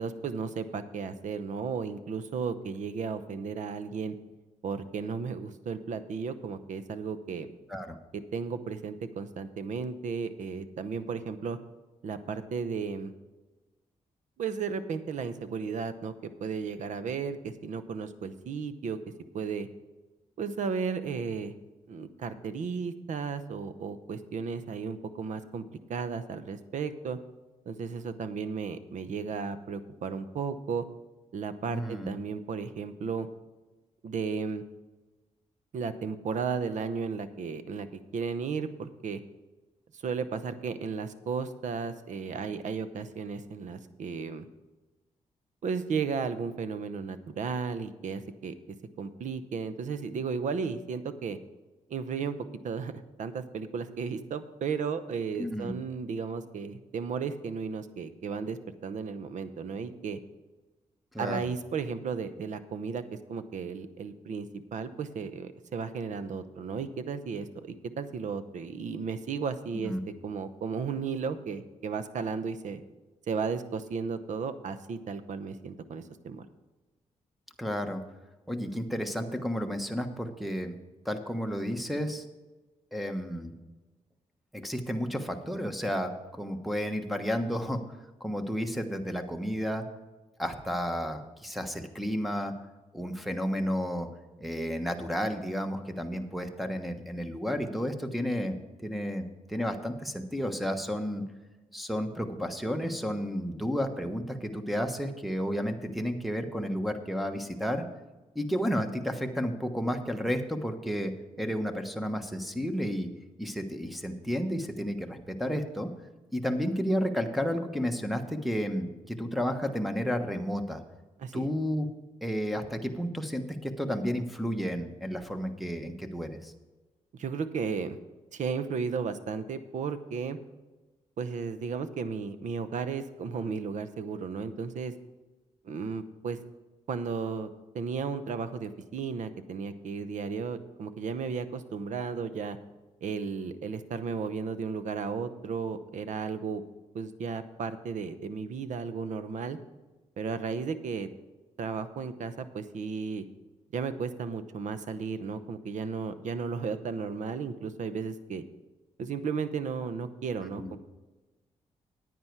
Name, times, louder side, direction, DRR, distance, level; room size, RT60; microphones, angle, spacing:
voice 1, 0.0-4.2 4.6-7.5 8.1-11.6 12.0-13.1 14.4-19.0 19.3-19.7 20.4-21.5 21.9-27.2 27.7-30.9 31.3-33.3 34.0-34.6 35.7-39.2 39.9-44.5 45.6-48.5 49.0-51.4 51.9-52.4 52.6-52.9 53.2-60.2 61.2-63.0 63.3-72.8 73.3-76.5 121.2-121.5 127.1-128.0 128.3-130.4 131.2-134.9 135.6-136.4 136.9-142.6 143.0-146.6 146.9-149.6 150.2-151.1 151.6-153.2 153.7-158.4 159.0-160.8, right 5 dB, 70° right, 12 dB, 0.8 m, -34 dB
voice 2, 31.7-32.1 55.4-55.7 61.1-61.4 69.8-70.0 77.6-78.0 78.5-80.8 81.0-82.2 82.9-83.5 84.5-87.8 88.2-89.8 90.4-92.5 92.9-94.1 94.4-98.6 98.8-101.2 101.7-107.8 108.3-111.1 111.4-113.1 113.4-115.9 116.3-120.8 121.3-121.9 122.2-126.5 160.6-160.8, equal, ahead, 6 dB, 1.2 m, -32 dB
9.9 x 9.4 x 4.7 m, 1.2 s
cardioid pair, 90°, 13 cm